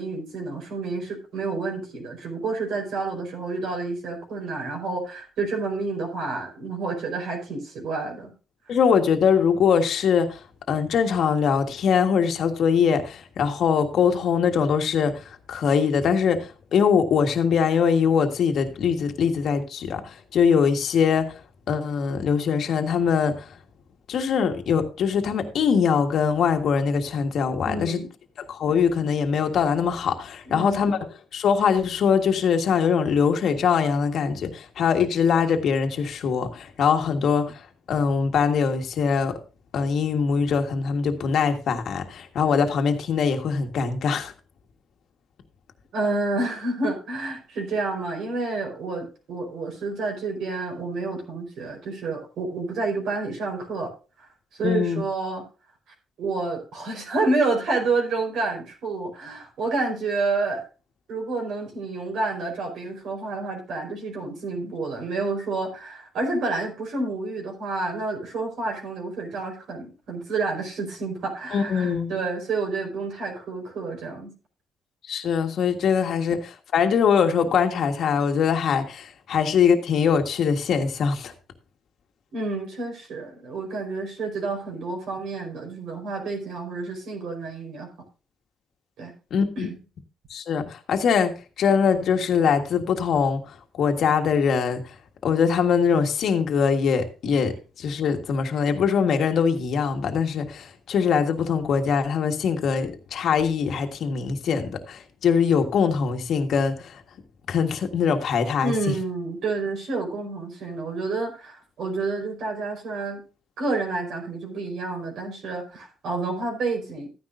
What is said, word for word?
英语技能，说明是没有问题的，只不过是在交流的时候遇到了一些困难，然后就这么命的话，那我觉得还挺奇怪的。就是我觉得，如果是嗯正常聊天或者是小作业，然后沟通那种都是可以的。但是因为我我身边啊，因为以我自己的例子例子在举啊，就有一些嗯留学生，他们就是有就是他们硬要跟外国人那个圈子要玩，但是自嗯己的口语可能也没有到达那么好，然后他们说话就是说就是像有种流水账一样的感觉，还要一直拉着别人去说。然后很多嗯，我们班的有一些嗯英语母语者，可能他们就不耐烦，然后我在旁边听的也会很尴尬。嗯，是这样吗？因为我我我是在这边，我没有同学，就是我我不在一个班里上课，所以嗯，说我好像没有太多这种感触。我感觉如果能挺勇敢的找别人说话的话，这本来就是一种进步了，没有说，而且本来就不是母语的话，那说话成流水账是很很自然的事情吧？嗯，对，所以我觉得也不用太苛刻这样子。是，所以这个还是，反正就是我有时候观察下来，我觉得还还是一个挺有趣的现象的。嗯，确实，我感觉涉及到很多方面的，就是文化背景啊，或者是性格原因也好。对，嗯，是，而且真的就是来自不同国家的人，我觉得他们那种性格也也就是怎么说呢，也不是说每个人都一样吧，但是确实来自不同国家，他们性格差异还挺明显的，就是有共同性跟跟那种排他性。嗯，对对，是有共同性的。我觉得，我觉得就大家虽然个人来讲肯定是不一样的，但是呃，文化背景。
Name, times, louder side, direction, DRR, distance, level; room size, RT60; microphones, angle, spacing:
voice 1, 0.0-8.3 8.6-8.8 27.6-28.1 30.4-30.8 45.9-53.9 54.2-55.5 56.2-60.7 61.1-74.3 82.3-87.9 89.0-89.1 89.6-89.7 108.6-113.2 113.6-117.1, right 3 dB, 75° right, 2 dB, 4.6 m, -29 dB
voice 2, 8.7-10.4 10.7-21.3 21.7-23.5 24.1-28.0 28.4-31.0 31.3-39.4 39.7-44.3 54.6-55.0 71.5-72.1 75.1-81.3 89.3-89.7 90.3-94.9 95.2-107.0 107.5-108.7, left 6 dB, 65° left, 5 dB, 1.5 m, -22 dB
13.5 x 10.0 x 2.6 m, 0.33 s
cardioid pair, 90°, 0 cm